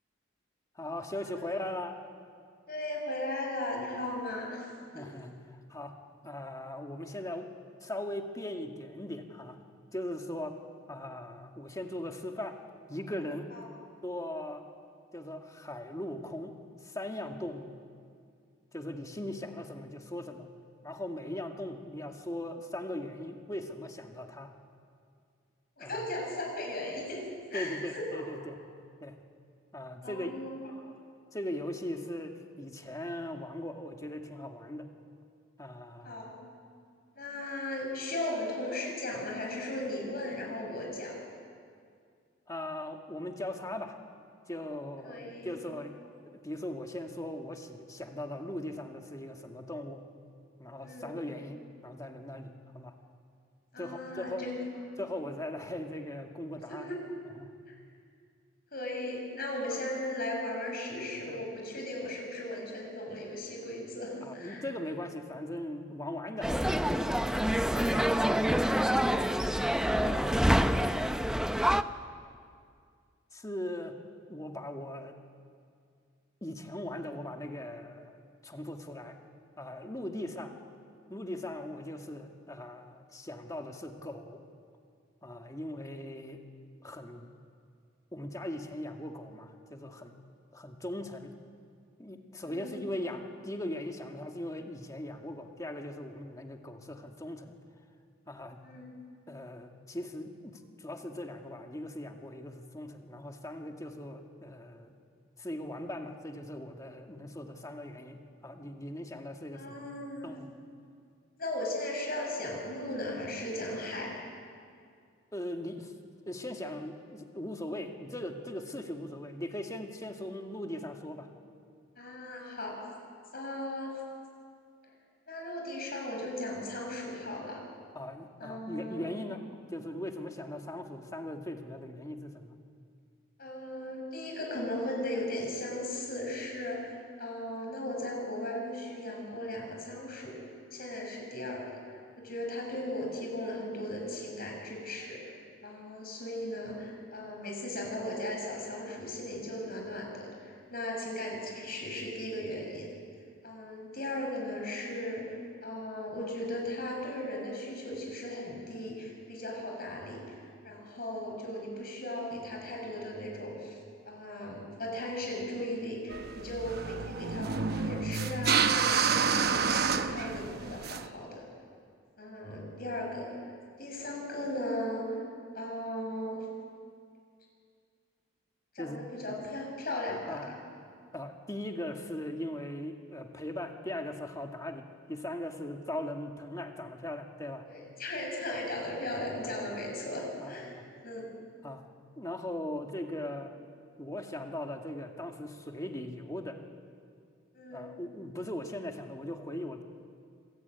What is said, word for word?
好，休息回来了。对，回来了，你好吗？好，啊、我们现在稍微变一点点哈，就是说啊、我先做个示范，一个人好，做叫做海陆空三样动物，就是你心里想到什么就说什么，然后每一样动物你要说三个原因，为什么想到它。我要讲三个原因。对对对对对对对，啊、这个嗯，这个游戏是以前玩过，我觉得挺好玩的啊、好，那需要我们同时讲吗？还是说你问，然后我讲？啊、我们交叉吧，可就就说，以。比如说我先说我喜想到的陆地上的是一个什么动物，然后三个原嗯，因，然后再轮到你，好吧？最后最啊，这后最后我再来这个公布答案。可以。那我们先来玩玩试试。我不确定我是不是完全懂了游戏规则。啊，这个没关系，反正玩玩的。是我把我以前玩的，我把那个重复出来。啊、陆地上，陆地上我就是啊、想到的是狗。啊、因为很，我们家以前养过狗嘛，就是很很忠诚。一首先是因为养，第一个原因想到它是因为以前养过狗，第二个就是我们那个狗是很忠诚。啊，嗯呃，其实主要是这两个吧，一个是养过，一个是忠诚，然后三个就是说呃是一个玩伴嘛，这就是我的能说的三个原因。啊，你你能想到是一个什么动物？啊，那我现在是要讲陆呢，还是讲海？呃，你呃先想无所谓，这个这个次序无所谓，你可以先先从陆地上说吧。啊，好，呃，那陆地上我就讲仓鼠好了。啊啊，原原因呢，嗯。就是为什么想到仓鼠，三个最主要的原因是什么？呃，第一个可能问的有点相似，是呃，那我在国外陆续养过两个仓鼠，现在是第二个，我觉得它对我提供了很多的情感支持，啊、所以呢，呃，每次想到我家的小仓鼠，心里就暖暖的。那情感支持是第一个原因，嗯，第二个呢是，呃，我觉得它对人的需求其实很低，比较好打理。然后就你不需要给他太多的那种啊、attention 注意力，你就每天给他放点吃啊，做点事情，他也能过得好好的。嗯，第二个，第三个呢，嗯、就是长得比较漂漂亮吧。啊啊，第一个是因为呃陪伴，第二个是好打理，第三个是招人疼爱，长得漂亮，对吧？对，家人才爱长得漂亮，你讲的没错。啊嗯啊，然后这个我想到了这个当时水里游的。啊，我嗯我不是我现在想的，我就回忆我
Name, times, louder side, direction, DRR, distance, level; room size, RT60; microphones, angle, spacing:
voice 1, 0.8-2.0 4.9-5.9 6.2-7.5 7.8-9.6 9.9-10.6 10.9-12.6 12.9-13.5 14.0-14.6 15.1-16.6 16.8-17.7 18.7-20.5 20.8-24.5 25.8-26.0 27.5-28.6 29.0-29.2 29.7-30.3 31.3-34.9 35.6-36.3 42.5-44.0 44.5-45.9 46.4-50.0 50.6-52.9 53.8-54.5 55.0-56.9 57.4-57.5 61.3-61.4 64.2-68.5 68.9-69.3 70.0-70.8 73.3-74.0 74.3-75.2 76.4-79.1 79.6-80.5 81.1-84.4 85.2-86.4 86.8-87.3 88.1-90.1 90.5-91.3 92.0-97.6 98.3-98.6 99.3-104.9 105.4-108.2 108.4-109.9 110.2-110.5 115.3-115.9 116.3-121.3 127.9-132.5 170.4-170.6 178.8-179.0 180.3-180.5 181.1-187.6 189.4-189.6 190.4-190.9 191.6-191.8 192.2-193.5 194.0-196.6 197.7-199.8, left 1 dB, 15° left, 3 dB, 2.0 m, -39 dB
voice 2, 2.7-4.7 4.9-5.1 13.5-13.7 25.8-27.2 27.5-28.2 30.0-30.6 36.0-36.3 37.2-41.2 45.0-45.6 50.8-51.2 53.7-54.6 56.8-57.0 57.7-57.8 58.7-64.7 70.6-70.8 80.2-80.4 92.4-92.8 98.6-98.9 109.5-110.3 111.4-114.1 122.0-122.8 123.3-124.0 124.8-124.9 125.3-127.6 128.4-129.1 133.4-140.4 140.7-152.9 153.4-163.8 164.1-171.5 172.2-175.2 175.5-176.5 178.7-180.6 187.7-190.7 191.0-191.3 197.5-197.9, left 1 dB, 50° left, 0 dB, 6.9 m, -37 dB
sound 1, 66.4-71.8, equal, 5° right, 0.7 m, -27 dB
sound 2, 166.1-171.1, right 6 dB, 55° right, 0.9 m, -29 dB
27.0 x 21.5 x 9.5 m, 2.2 s
head